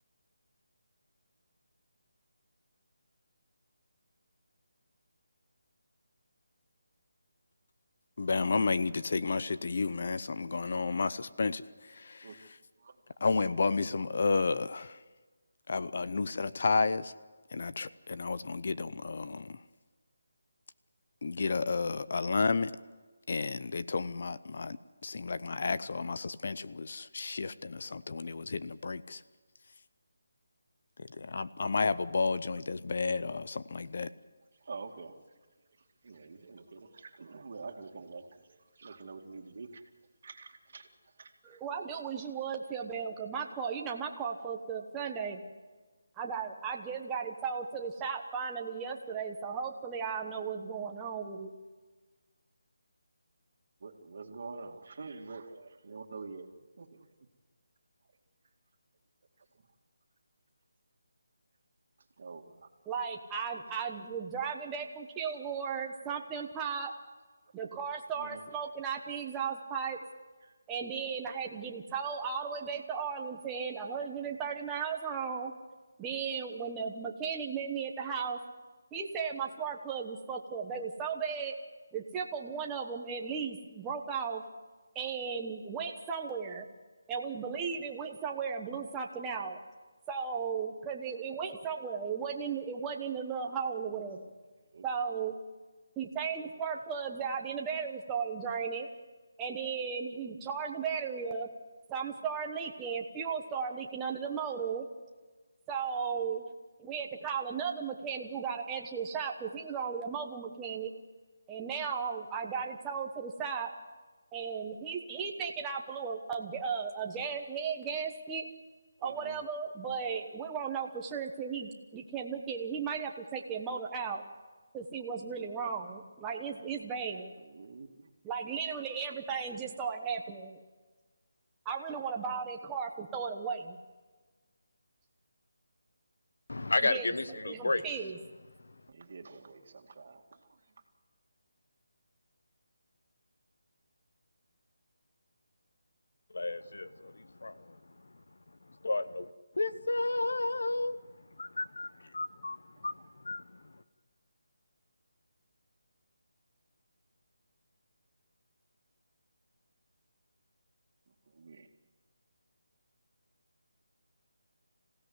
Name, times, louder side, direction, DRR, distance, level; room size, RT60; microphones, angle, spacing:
voice 1, 8.2-12.6 13.2-15.0 15.7-17.1 17.5-19.6 21.2-22.7 23.3-29.2 31.0-34.1, left 4 dB, 55° left, 15 dB, 0.7 m, -32 dB
voice 2, 34.6-35.3 36.0-39.8 40.2-40.9 41.2-41.6 53.8-56.5 56.8-57.1 62.2-62.7 68.2-68.4 70.4-70.5 94.7-94.8 119.0-119.4 125.6-125.7 127.1-128.1 138.9-140.2 161.3-161.7, right 4 dB, 50° right, 4 dB, 2.3 m, -47 dB
voice 3, 41.4-45.4 46.2-51.5 62.9-66.9 67.5-70.0 70.7-75.5 76.0-78.4 78.9-81.6 81.9-84.4 84.9-86.7 87.1-89.6 90.1-94.2 94.8-95.3 96.0-98.9 99.4-101.5 101.9-104.9 105.7-106.5 106.8-110.9 111.5-113.7 114.3-118.5 119.0-124.2 124.7-127.3 128.2-130.6 131.6-133.8 136.8-137.1 137.4-138.2, right 6 dB, 10° right, 0 dB, 1.2 m, -36 dB
voice 4, 136.5-137.8 146.3-147.8 148.8-149.3 149.6-151.0 151.4-153.0 153.2-153.4, left 2 dB, 85° left, 13 dB, 1.2 m, -32 dB
27.0 x 16.5 x 8.0 m, 1.3 s
figure-of-eight pair, 170°, 0 cm